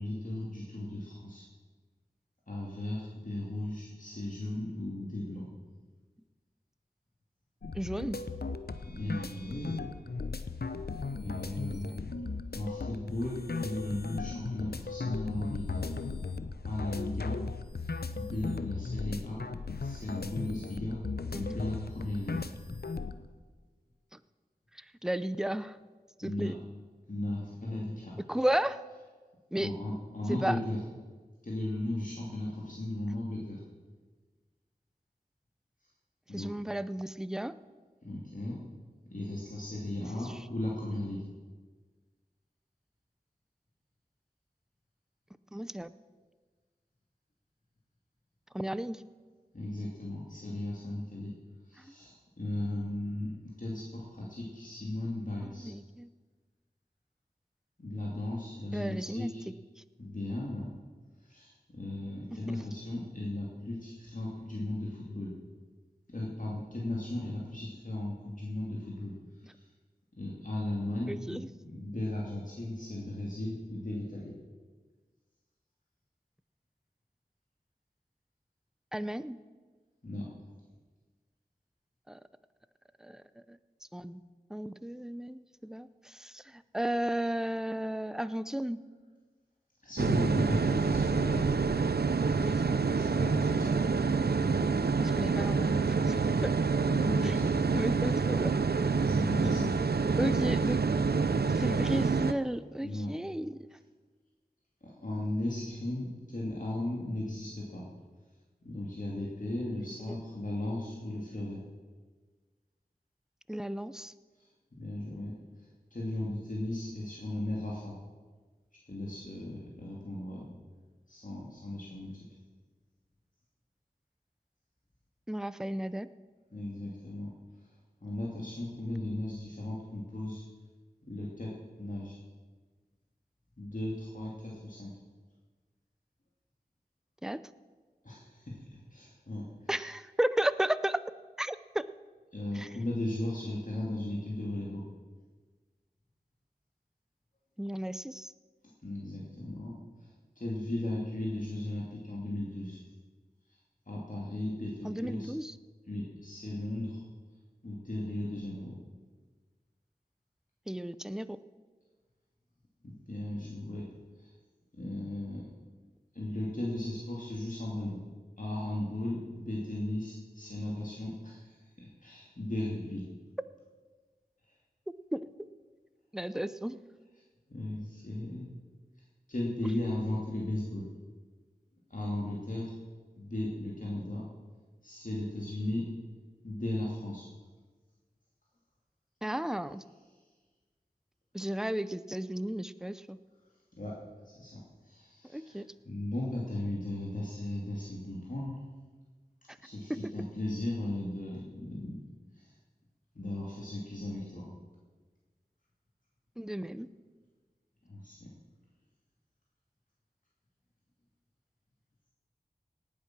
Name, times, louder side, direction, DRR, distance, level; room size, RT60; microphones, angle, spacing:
voice 1, 0.0-1.4 2.5-5.5 8.8-9.8 11.2-12.2 12.5-15.8 16.6-17.4 18.1-19.4 19.8-21.0 21.4-22.4 26.2-26.5 27.1-28.2 29.6-30.8 31.4-33.6 36.3-36.5 38.0-38.6 39.1-41.2 49.5-51.3 51.7-55.7 57.8-59.4 60.0-60.7 61.2-65.3 66.1-69.1 69.5-69.7 70.2-74.3 80.0-80.3 89.8-91.5 92.5-93.8 96.9-97.5 99.0-99.8 102.8-103.1 104.8-107.9 108.6-111.6 114.8-115.3 115.9-118.0 118.9-120.5 121.1-122.3 126.5-127.3 128.0-130.4 131.0-131.5 131.8-132.2 133.6-134.9 138.0-138.6 138.9-139.5 142.3-144.8 148.8-149.7 150.0-150.1 150.4-152.8 153.5-153.6 153.9-155.3 155.9-157.0 157.6-158.8 162.8-163.8 164.2-164.3 164.8-165.5 166.1-168.0 168.4-173.0 177.5-178.5 179.3-180.9 181.9-182.7 183.2-184.2 184.8-185.8 186.4-187.3 193.8-193.9 194.2-198.6 199.6-202.0 202.4-202.5 203.1-204.5 207.9-208.3, left 1 dB, 55° left, -4 dB, 2.6 m, -36 dB
sound 1, 7.6-23.3, left 4 dB, 75° left, 0.7 m, -37 dB
voice 2, 7.7-8.2 11.4-11.6 11.9-12.0 21.3-21.6 24.8-25.8 26.2-26.6 28.3-28.8 29.5-29.7 30.3-30.6 36.3-37.6 40.2-40.4 45.5-45.9 48.5-49.0 51.8-51.9 55.4-56.1 58.7-59.3 71.1-71.5 78.9-79.4 82.1-82.2 83.0-83.2 83.5-83.6 83.9-84.2 84.5-88.8 92.4-92.6 95.0-96.5 97.2-97.4 97.7-98.6 100.2-100.8 101.5-103.7 109.9-110.2 113.5-114.1 125.3-126.1 137.2-137.4 139.7-141.0 141.4-141.9 142.5-142.7 147.6-148.3 154.8-155.5 160.7-161.4 175.1-175.3 176.1-176.8 189.2-189.8 191.3-193.2 195.3-195.7 199.9-200.1 206.4-206.9, right 1 dB, 5° right, 14 dB, 0.6 m, -34 dB
sound 2, 90.0-102.3, right 4 dB, 80° right, 0.6 m, -27 dB
18.5 x 8.6 x 6.1 m, 1.4 s
wide cardioid pair, 45°, 16 cm